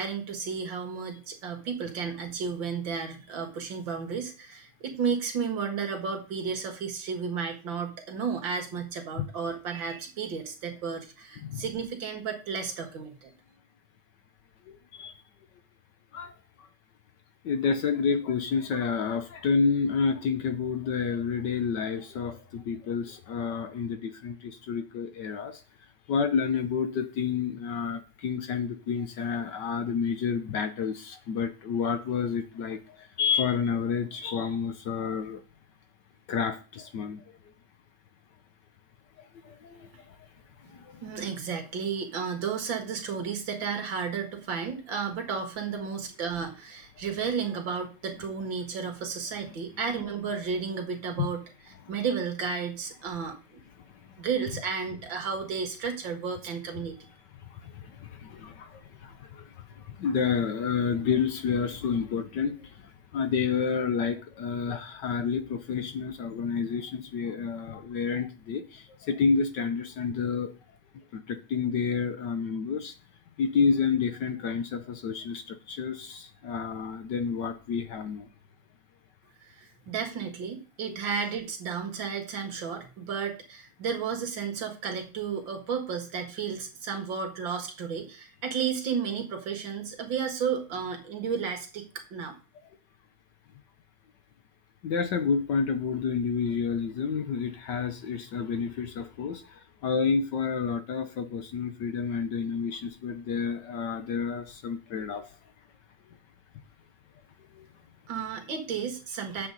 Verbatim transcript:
Inspiring to see how much uh, people can achieve when they are uh, pushing boundaries. It makes me wonder about periods of history we might not know as much about, or perhaps periods that were significant but less documented. Yeah, that's a great question. I often uh, think about the everyday lives of the peoples uh, in the different historical eras. What learn about the thing, uh, kings and the queens are, are the major battles, but what was it like for an average farmers or craftsman? Mm, Exactly. Uh, those are the stories that are harder to find, uh, but often the most uh, revealing about the true nature of a society. I remember reading a bit about medieval guides, uh, guilds, and how they structured work and community. The uh, guilds were so important. Uh, they were like uh, hardly professional organizations, were, uh, weren't they? Setting the standards and the protecting their uh, members. It is in different kinds of uh, social structures uh, than what we have now. Definitely, it had its downsides, I'm sure, but there was a sense of collective uh, purpose that feels somewhat lost today. At least in many professions, we are so uh, individualistic now. That's a good point about the individualism. It has its uh, benefits, of course, allowing for a lot of uh, personal freedom and the innovations, but there uh, there are some trade-off. Uh, it is sometimes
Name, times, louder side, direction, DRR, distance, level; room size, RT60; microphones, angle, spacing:
voice 1, 0.0-13.3 41.0-51.4 51.9-53.6 54.2-57.1 79.4-92.4 108.1-109.5, right 6 dB, 65° right, 4 dB, 2.3 m, -33 dB
voice 2, 14.7-15.1 16.1-16.3 17.4-25.6 26.1-32.8 33.2-35.4 36.3-37.2 39.6-39.9 49.5-49.6 51.2-51.3 51.9-52.0 58.0-58.7 59.0-59.4 60.0-62.6 63.1-70.5 71.1-72.9 73.4-78.3 80.9-81.0 94.8-99.4 99.8-105.3, left 6 dB, 65° left, 9 dB, 1.3 m, -29 dB
9.0 x 7.4 x 4.0 m, 0.35 s
omnidirectional pair, 2.3 m